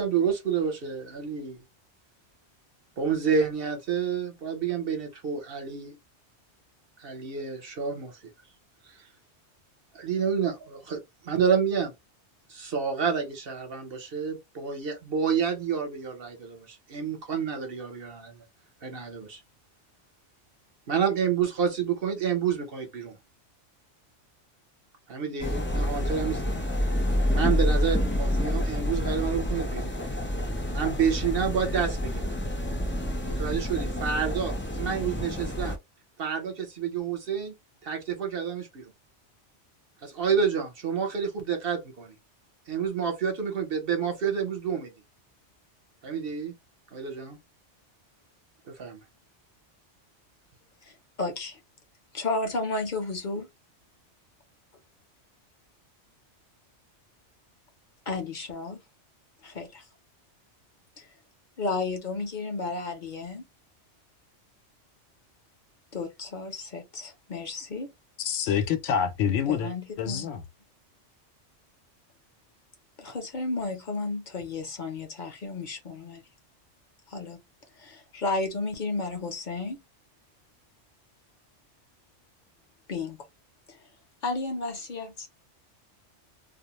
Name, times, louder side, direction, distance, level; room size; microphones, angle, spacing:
voice 1, 0.0-1.6 3.0-6.0 7.0-8.1 9.9-11.9 12.5-18.4 18.8-19.4 20.9-23.2 25.1-26.6 27.3-29.9 30.7-32.3 33.3-35.7 36.2-37.5 37.8-38.9 40.0-42.1 42.7-44.9 46.0-46.5 46.9-47.4 48.7-49.0, right 6 dB, 55° right, 0.9 m, -29 dB
sound 1, 25.4-35.8, left 1 dB, 20° left, 0.3 m, -28 dB
voice 2, 50.8-51.6 52.1-53.5 58.1-58.8 59.4-59.9 61.0-61.1 61.6-63.4 65.9-67.9 69.5-70.3 73.0-76.2 77.1-77.4 77.8-79.8 82.9-83.3 83.7-83.8 84.2-85.3, left 3 dB, 50° left, 0.7 m, -33 dB
voice 3, 68.2-69.7 70.0-70.4, left 8 dB, 90° left, 1.0 m, -26 dB
2.5 x 2.0 x 2.9 m
omnidirectional pair, 1.2 m